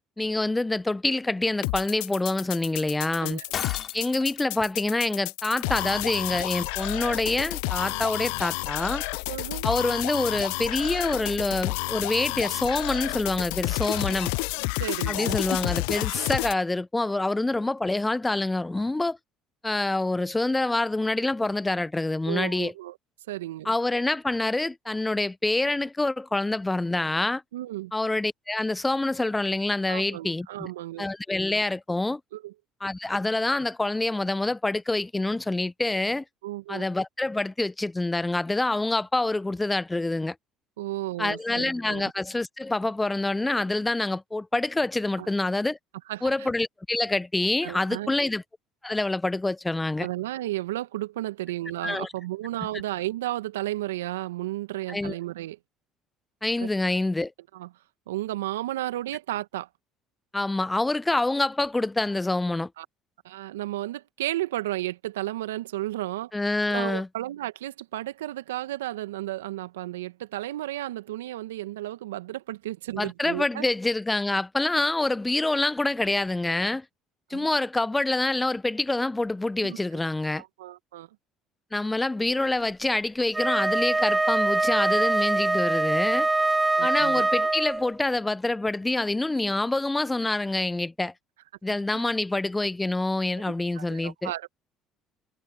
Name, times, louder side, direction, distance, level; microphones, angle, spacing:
voice 1, 0.2-3.4 3.9-9.0 9.6-14.3 15.1-19.2 19.6-22.7 23.6-27.4 27.9-30.7 31.0-32.2 32.8-36.2 36.7-40.3 41.2-45.8 46.2-48.4 48.8-50.1 51.8-52.1 54.9-55.1 56.4-57.3 60.3-62.7 66.3-67.1 73.0-76.8 77.3-80.4 81.7-86.3 86.8-91.1 91.6-94.3, left 2 dB, 15° left, 0.8 m, -26 dB
sound 1, 1.6-16.5, left 31 dB, 75° left, 0.5 m, -30 dB
Shatter, 3.5-4.4, left 8 dB, 45° left, 4.6 m, -33 dB
voice 2, 9.3-9.6 14.8-15.4 22.3-23.0 23.3-23.7 27.5-27.9 29.9-31.1 32.3-32.5 36.4-36.8 40.8-42.1 45.2-45.3 46.1-46.5 47.6-48.1 50.0-55.6 56.6-57.0 57.5-57.7 58.1-59.7 62.8-62.9 63.2-66.3 66.7-73.6 77.3-77.5 79.6-79.8 80.4-81.1 86.8-87.5 91.9-92.0 93.7-94.5, right 15 dB, 80° right, 1.7 m, -33 dB
Wind instrument woodwind instrument, 83.3-87.9, right 2 dB, 15° right, 1.4 m, -23 dB
hypercardioid pair, 60°, 0 cm